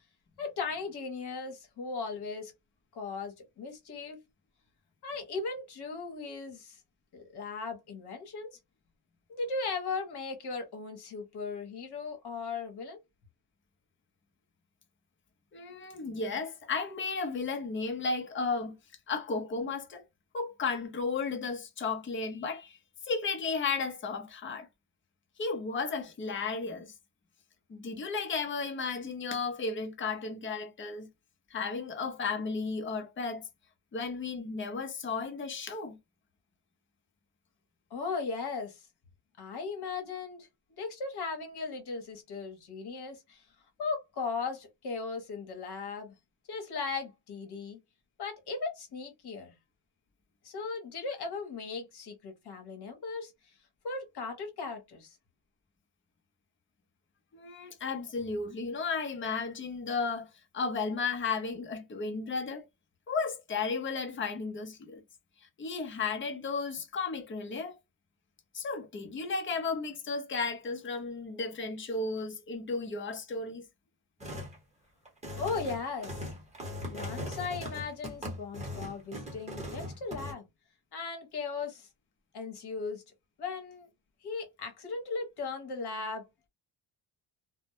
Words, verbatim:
A tiny genius who always caused mischief. I even drew his lab inventions. Did you ever make your own superhero or villain? Mm, yes, I made a villain named like um, a Coco Master who controlled the chocolate but secretly had a soft heart. He was a hilarious. Did you like ever imagine your favorite cartoon characters having a family or pets when we never saw in the show? Oh, yes. I imagined Dexter having a little sister genius who caused chaos in the lab, just like Dee Dee, but even sneakier. So, did you ever make secret family members for cartoon characters? Mm, absolutely. You know, I imagine the uh, Velma having a twin brother who was terrible at finding those clues. He had it those comic relief. So, did you like ever mix those characters from different shows into your stories? Oh, yes. Once I imagined SpongeBob visiting next lab, and chaos ensued when he accidentally turned the lab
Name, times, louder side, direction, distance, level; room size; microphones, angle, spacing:
voice 1, 0.4-2.5 2.9-4.2 5.0-6.8 7.1-8.5 9.3-13.0 37.9-38.9 39.4-43.5 43.8-46.2 46.5-47.8 48.2-49.6 50.4-53.6 53.8-55.2 75.4-76.2 76.9-80.5 80.9-81.9 82.3-83.0 83.4-83.9 84.2-86.5, left 4 dB, 55° left, 1.0 m, -37 dB
voice 2, 15.5-18.8 19.1-20.0 20.3-22.8 23.0-24.7 25.4-26.9 27.7-31.1 31.5-33.4 33.9-36.0 57.3-60.3 60.5-62.6 63.1-65.0 65.6-67.8 68.5-73.6, left 4 dB, 25° left, 0.6 m, -34 dB
sound 1, 74.2-74.6 75.1-80.3, left 1 dB, 15° right, 0.9 m, -39 dB
2.1 x 2.1 x 2.8 m
cardioid pair, 120°, 47 cm